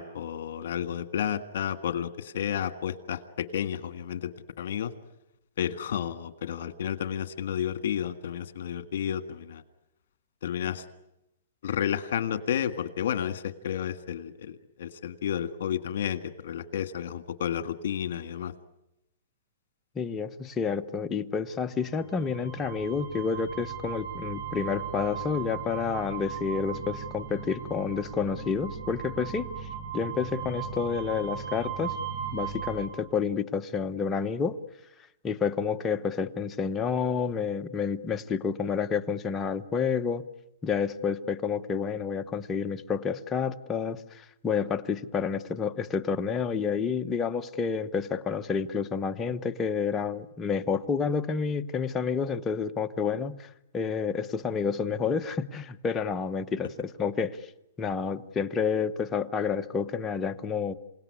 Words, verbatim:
por algo de plata, por lo que sea, apuestas pequeñas, obviamente, entre amigos, pero, pero al final termina siendo divertido, termina siendo divertido, termina, terminas relajándote, porque bueno, ese es, creo es el, el, el sentido del hobby también, que te relajes, salgas un poco de la rutina y demás. Sí, eso es cierto. Y pues así sea también entre amigos, digo yo que es como el mm, primer paso ya para decidir después competir con desconocidos, porque pues sí, yo empecé con esto de, la, de las cartas, básicamente por invitación de un amigo, y fue como que pues él me enseñó, me, me, me explicó cómo era que funcionaba el juego, ya después fue como que bueno, voy a conseguir mis propias cartas, voy a participar en este, to- este torneo y ahí digamos que empecé a conocer incluso más gente que era mejor jugando que, mi, que mis amigos, entonces como que bueno, eh, estos amigos son mejores, pero no, mentiras, es como que no, siempre pues a- agradezco que me hayan como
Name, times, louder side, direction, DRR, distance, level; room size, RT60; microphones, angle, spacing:
voice 1, 0.0-4.9 5.6-9.6 10.4-10.8 11.6-18.5, left 9 dB, 65° left, 10 dB, 1.7 m, -31 dB
voice 2, 20.0-29.5 29.9-31.9 32.3-34.6 35.2-40.2 40.6-57.4 57.8-60.7, left 6 dB, 15° left, 7 dB, 0.9 m, -29 dB
sound 1, 21.8-32.9, right 7 dB, 45° right, 7.0 m, -37 dB
28.0 x 18.0 x 9.7 m, 0.91 s
hypercardioid pair, 155°, 0 cm